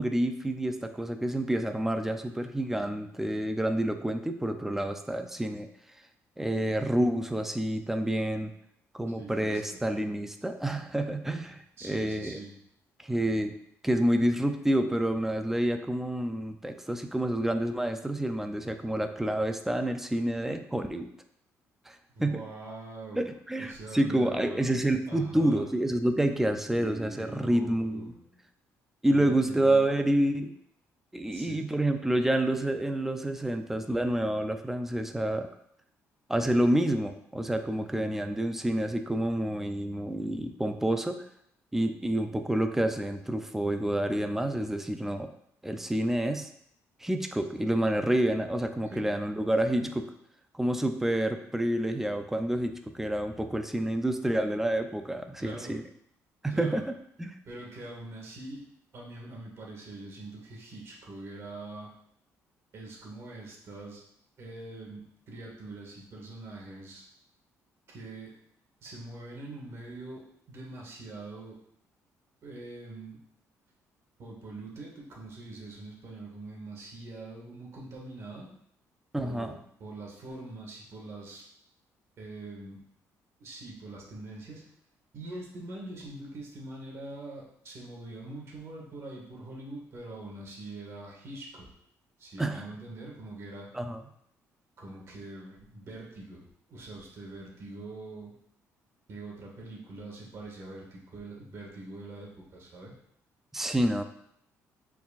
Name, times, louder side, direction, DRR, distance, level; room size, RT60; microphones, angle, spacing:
voice 1, 0.0-5.7 6.4-8.5 8.9-12.4 13.0-13.5 13.8-21.1 21.9-22.4 23.2-28.1 29.0-30.5 31.1-35.5 36.3-41.2 41.7-45.3 45.6-46.5 47.0-49.9 50.6-55.8 56.4-56.8 57.2-57.4 79.1-79.5 92.4-92.6 93.7-94.0 103.5-104.0, right 1 dB, 5° right, 6 dB, 0.5 m, -28 dB
voice 2, 9.2-9.8 11.8-12.5 22.1-23.2 23.5-24.7 25.1-25.6 26.7-28.4 29.1-29.8 31.3-31.6 37.7-38.1 48.9-49.0 49.8-49.9 55.4-55.8 56.5-56.8 57.5-61.9 62.7-64.0 64.4-67.1 67.9-68.4 68.8-71.6 72.4-73.2 74.2-78.5 79.2-81.4 82.2-82.8 83.4-84.6 85.1-91.7 92.2-93.7 94.8-98.3 99.1-102.9, right 2 dB, 50° right, -2 dB, 1.9 m, -43 dB
8.1 x 4.6 x 2.5 m, 0.71 s
cardioid pair, 135°, 6 cm